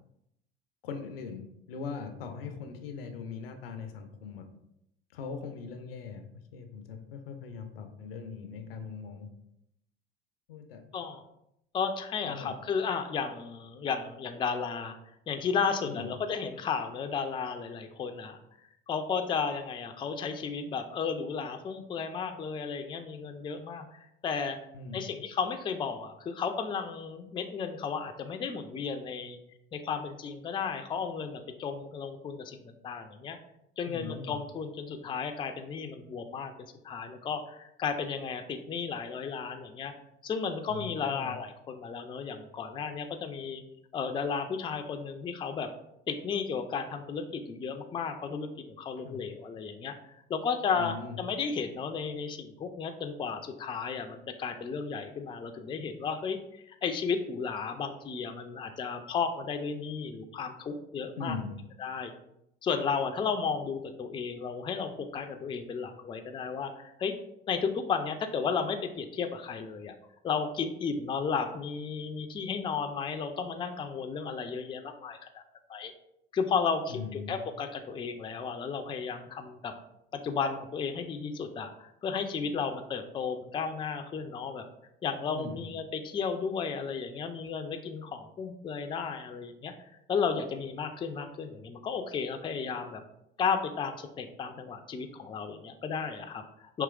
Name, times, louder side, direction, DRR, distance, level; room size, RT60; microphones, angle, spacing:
voice 1, 0.8-4.5 5.1-6.2 6.5-9.3 10.5-10.8 12.3-12.5 15.8-16.1 24.7-25.1 33.9-34.4 40.7-41.3 49.0-49.2 50.8-51.2 61.2-61.6 76.9-77.5 85.3-85.6, left 5 dB, 80° left, 7 dB, 0.6 m, -40 dB
voice 2, 11.7-15.0 15.3-18.4 18.9-24.6 24.9-29.4 29.7-33.4 33.8-36.5 36.8-39.9 40.2-43.6 43.9-45.7 46.1-49.9 50.3-61.4 61.8-62.1 62.6-67.1 67.5-69.9 70.2-75.4 75.7-75.9 76.3-79.7 80.2-84.7 85.0-93.0 93.4-96.8, left 6 dB, 15° left, 6 dB, 0.4 m, -33 dB
4.7 x 3.0 x 2.3 m, 0.79 s
hypercardioid pair, 65°, 29 cm